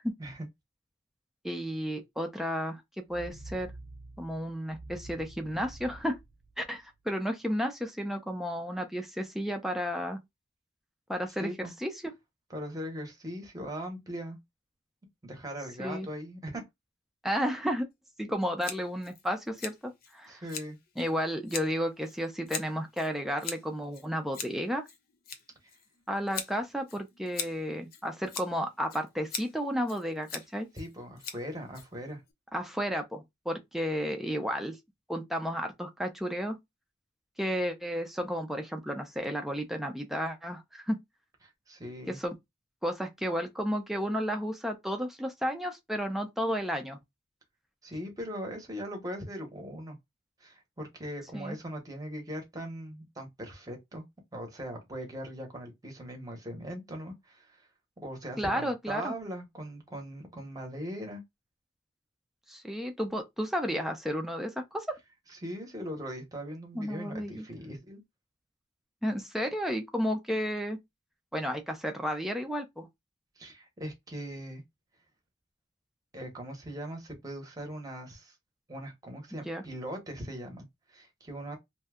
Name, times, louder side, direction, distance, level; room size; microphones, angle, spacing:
voice 1, 1.4-3.7 4.2-6.2 6.6-10.2 11.1-12.1 15.8-16.1 17.2-17.9 18.2-20.4 21.0-24.9 26.1-30.7 32.5-34.8 35.1-36.6 37.4-41.0 42.1-42.3 42.8-47.0 51.3-51.6 58.4-59.1 62.5-64.9 66.7-67.4 69.0-70.8 71.3-72.9 79.5-79.6, equal, ahead, 0.5 m, -32 dB
sound 1, 3.1-7.1, right 2 dB, 70° right, 0.6 m, -48 dB
voice 2, 11.4-11.7 12.5-14.4 15.2-16.6 20.3-20.8 30.7-32.2 41.7-42.2 47.8-50.0 50.4-54.0 54.3-57.7 58.0-61.2 65.3-68.0 73.4-74.6 76.1-78.3 78.7-81.6, equal, 20° right, 0.9 m, -40 dB
Scissors, 18.6-32.3, left 6 dB, 50° left, 0.5 m, -43 dB
2.7 x 2.2 x 3.5 m
head